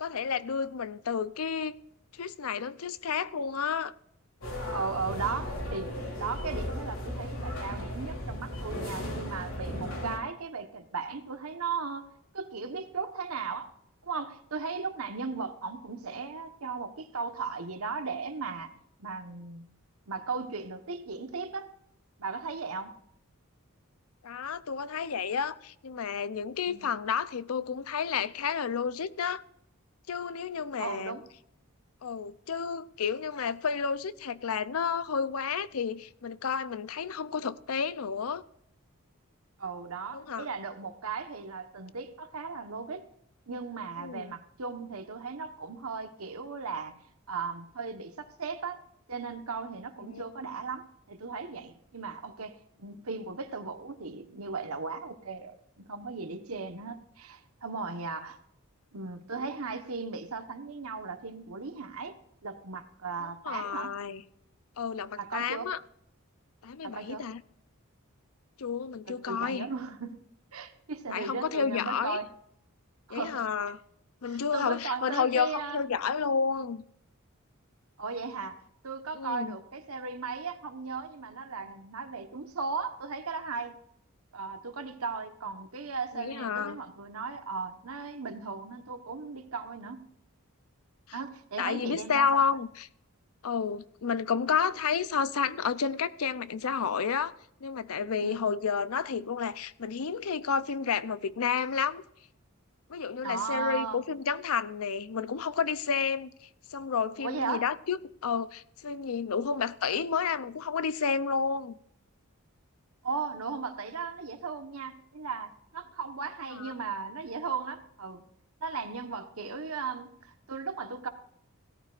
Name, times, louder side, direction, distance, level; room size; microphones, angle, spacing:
voice 1, 0.0-1.7 2.1-3.9 9.9-10.2 24.2-29.4 30.1-31.2 32.0-38.4 40.1-40.5 44.0-44.3 50.0-50.2 63.2-64.2 64.8-65.8 66.6-67.4 68.6-69.7 71.1-72.2 73.1-73.8 74.2-76.8 79.1-79.6 86.2-86.8 91.6-92.9 93.4-97.3 97.6-102.0 102.9-106.3 106.7-111.7 116.5-116.7, left 6 dB, 85° left, 0.6 m, -31 dB
sound 1, 4.4-10.2, left 1 dB, 70° left, 3.3 m, -36 dB
voice 2, 4.7-12.1 12.3-13.7 14.0-18.7 19.0-19.7 20.1-21.7 22.2-22.9 26.7-26.9 30.8-31.2 39.6-43.1 43.5-47.0 47.3-48.8 49.1-58.4 58.9-62.2 62.4-63.9 65.2-65.7 66.8-67.3 69.1-70.2 70.5-72.3 73.1-73.4 74.3-75.8 78.0-78.6 78.8-83.8 84.3-90.0 91.1-92.4 98.2-98.5 103.2-104.0 107.2-107.6 113.0-118.2 118.6-121.1, right 4 dB, 85° right, 1.2 m, -36 dB
17.0 x 13.5 x 2.5 m
head